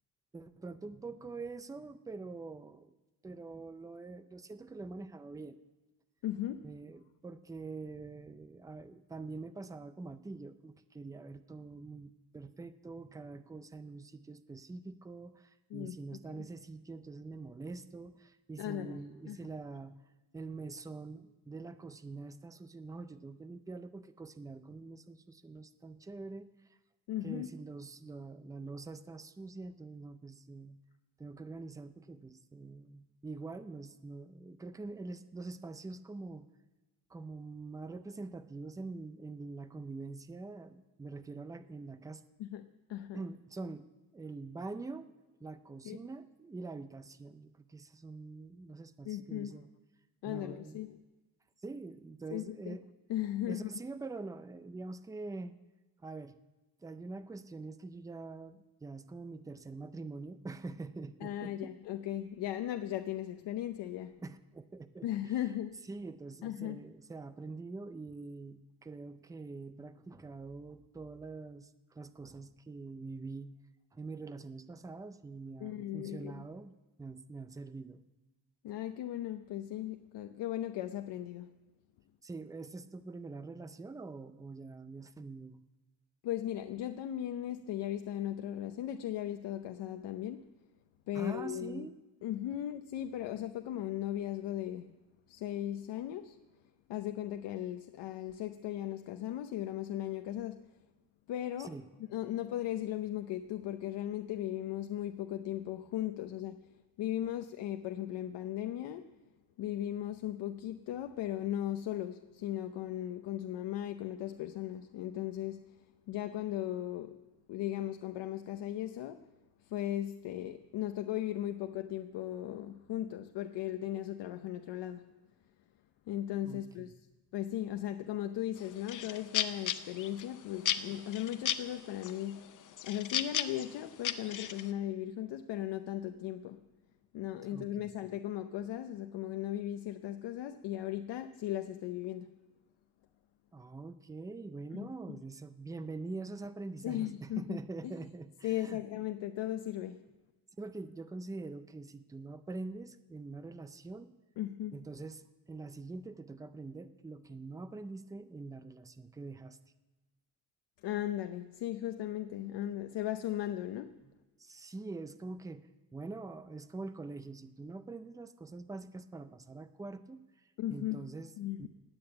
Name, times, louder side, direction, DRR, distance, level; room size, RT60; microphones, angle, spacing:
voice 1, 0.3-2.9 3.2-5.6 6.6-19.9 20.3-26.8 27.2-30.8 31.2-36.5 37.1-42.2 43.1-43.9 44.1-45.1 45.4-49.7 50.3-50.8 51.6-52.8 53.5-55.6 56.0-56.4 56.8-61.7 64.2-65.4 65.9-73.6 73.9-76.7 77.0-78.0 82.2-85.6 91.1-91.9 101.6-101.9 126.4-126.9 137.5-137.9 143.5-148.8 150.6-154.1 154.7-159.6 164.0-164.1 164.4-165.7 165.9-171.3 171.6-171.7, right 3 dB, 10° right, 11 dB, 0.4 m, -45 dB
voice 2, 6.2-6.7 15.7-16.0 16.3-16.5 18.6-19.0 19.3-19.4 27.1-27.5 42.4-43.2 45.8-46.0 49.0-49.5 50.2-51.0 52.3-52.8 53.1-53.7 61.2-64.2 65.0-65.8 66.4-66.8 75.6-76.4 78.6-81.5 86.2-90.5 91.1-91.9 92.2-94.9 95.3-96.4 96.9-100.7 101.3-101.7 102.1-106.7 107.0-109.1 109.6-115.7 116.1-117.2 117.5-119.2 119.7-125.1 126.1-126.9 127.3-132.5 132.8-136.6 137.1-142.3 144.7-145.2 146.8-147.6 147.8-148.0 148.4-150.0 154.4-154.8 160.8-164.0 170.6-171.1 171.4-171.7, left 12 dB, 80° left, 8 dB, 0.8 m, -37 dB
sound 1, 128.6-130.3 130.7-131.6 132.0-132.5 132.8-134.7, left 10 dB, 45° left, 0.8 m, -33 dB
19.0 x 8.8 x 7.9 m, 1.1 s
cardioid pair, 170°, 41 cm